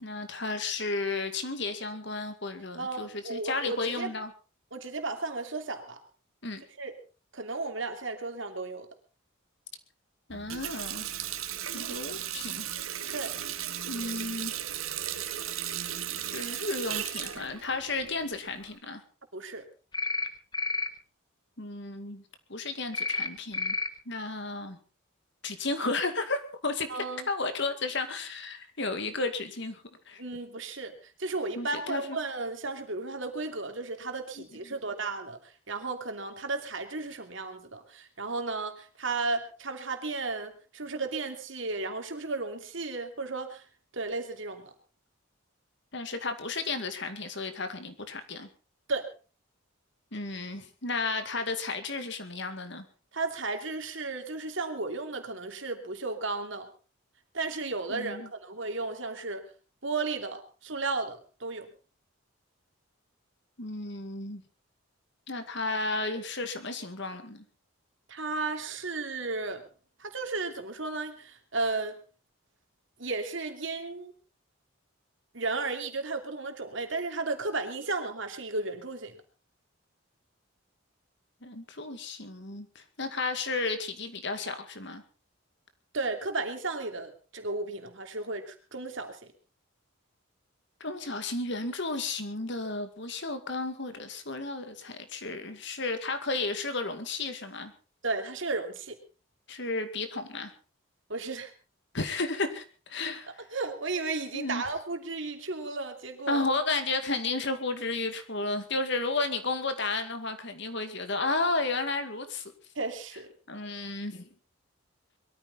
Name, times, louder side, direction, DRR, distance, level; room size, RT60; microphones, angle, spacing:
voice 1, 0.0-4.3 6.4-6.6 10.3-11.1 11.7-12.7 13.9-14.5 16.2-19.0 21.6-22.2 22.5-23.8 24.1-24.8 25.4-30.2 31.6-32.2 34.4-34.7 45.9-48.5 50.1-52.9 57.9-58.3 63.6-64.4 65.3-67.4 81.4-85.0 90.8-97.7 99.5-100.5 101.9-103.4 104.3-104.6 106.3-112.5 113.5-114.3, left 3 dB, 55° left, 8 dB, 2.2 m, -33 dB
voice 2, 2.8-4.1 4.7-6.0 6.8-6.9 7.3-8.9 11.7-12.0 13.1-13.3 19.3-19.6 26.9-27.3 30.2-35.4 35.7-43.6 43.9-44.7 48.9-49.1 53.1-56.7 57.3-59.4 59.8-61.7 68.1-69.7 70.0-72.0 73.0-74.1 75.3-79.1 85.9-89.2 98.0-99.0 101.1-101.5 103.5-106.5 112.8-113.3, right 3 dB, 65° right, 5 dB, 2.9 m, -34 dB
Water tap faucet, 10.3-18.8, right 10 dB, 85° right, 1.9 m, -36 dB
sound 1, 19.9-20.3 20.5-20.9 22.9-23.3 23.5-23.9, left 3 dB, 20° left, 1.2 m, -30 dB
22.0 x 14.0 x 4.2 m, 0.35 s
head